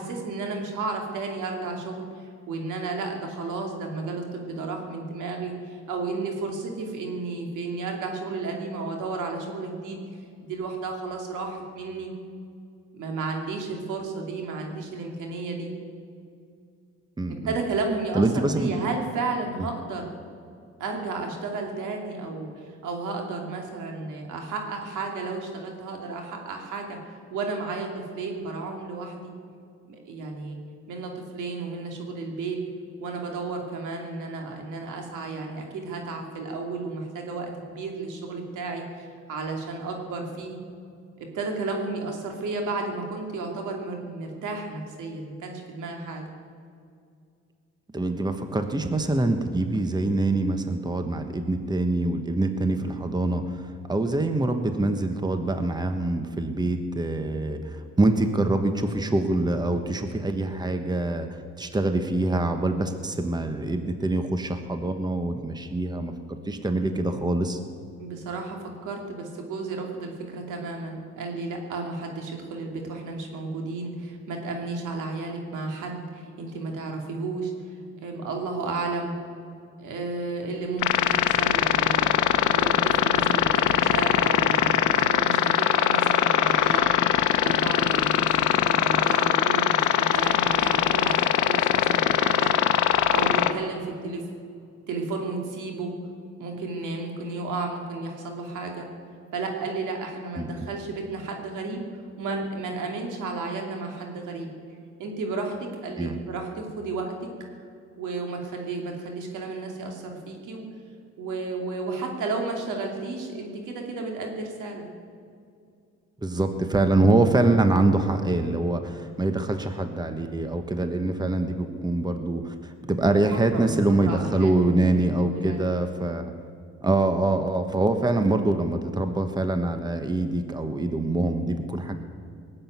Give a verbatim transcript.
حسسني ان انا مش هعرف تاني ارجع شغل، وان انا لا ده خلاص ده المجال الطبي ده راح من دماغي، او ان فرصتي في اني في اني ارجع شغل القديمه وادور على شغل جديد دي لوحدها خلاص راحت مني، ما, ما عنديش الفرصه دي، ما عنديش الامكانيه دي. إمم، إمم. ابتدى كلامهم طب أنتِ يأثر فيا، مثلًا هل فعلا إمم، هقدر ارجع اشتغل تاني، او او هقدر مثلا احقق حاجه، لو اشتغلت هقدر احقق حاجه وانا معايا طفلين برعاهم لوحدي، يعني منا طفلين ومنا شغل البيت، وانا بدور كمان ان انا ان انا اسعى، يعني اكيد هتعب في الاول ومحتاجه وقت كبير للشغل بتاعي علشان اكبر فيه. ابتدى كلامهم يأثر فيا بعد ما كنت يعتبر مر- مرتاحه نفسيا، ما كانش في دماغي حاجه. طب أنتِ ما فكرتيش مثلًا تجيبي زي ناني مثلًا تقعد مع الابن التاني والابن التاني في الحضانة، أو زي مربة منزل تقعد بقى معاهم في البيت، آآ، وأنتِ تجربي تشوفي شغل أو تشوفي أي حاجة تشتغلي فيها عقبال بس ما الابن التاني يخش الحضانة وتمشّيها، ما فكرتيش تعملي كده خالص؟ بصراحة فكرت، بس جوزي رفض الفكرة تماما، قال لي لأ محدش يدخل البيت واحنا مش موجودين، ما تأمنيش على عيالك مع حد انتي ما تعرفيهوش، أم، الله أعلم آه، اللي ممكن يحصل لو لو الطفل مثلا اتشال أو أو حاجة مش هتبقى مثلا معدلة البعض مش هتبقى معدلة على الولد، مش معدلة عليه عليه عشان خالص مثلا يتأذى، أو يتكلم في التليف- التليفون وتسيبه، ممكن ممكن يقع، ممكن يحصل له حاجة. فلا قال لي لا احنا ما ندخلش بيتنا حد غريب، وما ما نأمنش على عيالنا مع حد غريب، انتي براحتك، قال لي إمم. براحتك خدي وقتك، و- وما تخلي ما تخليش كلام الناس يأثر فيكي، و- و- وحتى لو ما اشتغلتيش انتي كده كده بتأدي رسالة. بالضبط فعلًا، وهو فعلًا عنده حق اللي هو ما يدخّلش حد عليه أو كده، لإن فعلًا دي بتكون برضه بتبقى أريحية ناس اللي هم مخاطرة يدخّلوا أحيانا ناني أو في البداية. كده ف آه، آه، آه، فهو فعلًا برضه لمّا تتربّى فعلًا على إيدِك أو إيد أمهم دي بتكون حاجة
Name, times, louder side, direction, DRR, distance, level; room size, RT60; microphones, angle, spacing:
voice 1, 0.0-2.1 2.5-10.0 10.4-12.1 12.9-15.7 17.3-20.1 20.8-27.0 27.3-29.3 29.9-30.6 30.9-32.6 33.0-40.6 41.2-46.3 68.0-79.2 79.8-82.2 82.5-86.9 87.4-92.5 93.1-94.2 94.9-95.9 96.4-98.9 99.3-101.9 102.2-104.5 105.0-107.3 108.0-110.7 111.2-114.9 123.5-123.8 124.1-125.6, right 3 dB, 80° right, 2 dB, 2.7 m, -32 dB
voice 2, 17.2-17.5 18.1-18.7 47.9-53.6 53.9-67.6 100.4-100.7 106.0-106.2 116.2-126.3 126.8-131.9, right 2 dB, 15° right, 7 dB, 1.2 m, -25 dB
sound 1, 80.8-93.5, left 11 dB, 75° left, 0.9 m, -22 dB
19.0 x 7.9 x 9.4 m, 2.3 s
cardioid pair, 90°, 30 cm